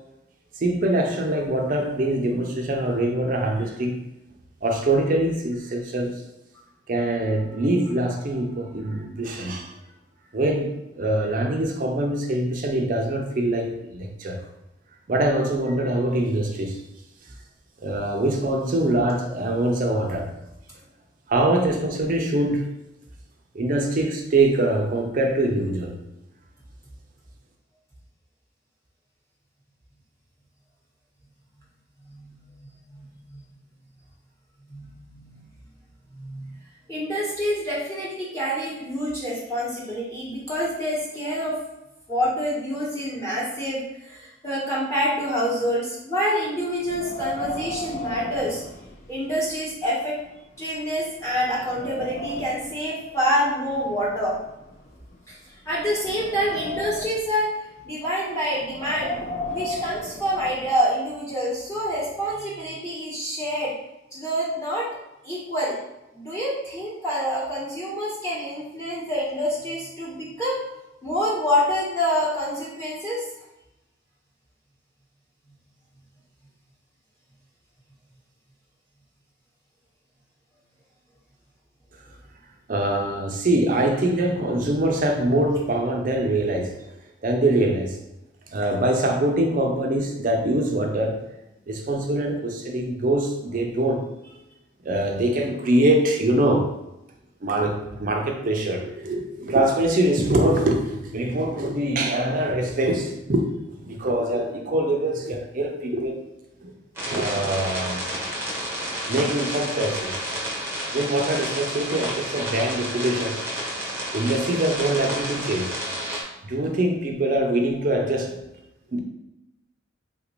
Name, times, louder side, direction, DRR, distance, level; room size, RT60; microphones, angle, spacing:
voice 1, 0.6-4.0 4.6-6.2 6.9-9.7 10.3-14.4 15.1-16.8 17.8-20.3 21.3-22.7 23.5-26.0 82.7-86.7 87.2-88.0 88.5-91.2 91.7-94.0 94.8-96.7 97.4-103.4 103.8-106.2 106.6-106.7 107.1-108.0 109.1-110.2 110.9-113.4 114.1-115.8 116.4-118.4 118.9-119.0, right 1 dB, 45° right, 2 dB, 0.5 m, -23 dB
voice 2, 32.1-32.4 32.9-33.4 34.7-35.4 36.2-36.5 36.9-41.6 42.1-48.6 49.1-50.2 50.6-54.3 55.3-55.4 55.7-57.5 57.8-59.1 59.5-63.7 64.1-64.9 65.2-65.8 66.1-70.6 71.0-73.2, equal, 15° left, -7 dB, 1.1 m, -27 dB
Wind, 46.8-49.4 49.8-49.9 50.6-50.7 51.1-52.8 53.6-55.1 55.7-57.3 58.6-60.7, left 2 dB, 40° left, 0.4 m, -34 dB
sound 1, 107.0-116.2, equal, 10° right, 0.7 m, -30 dB
3.8 x 2.5 x 3.0 m, 0.92 s
head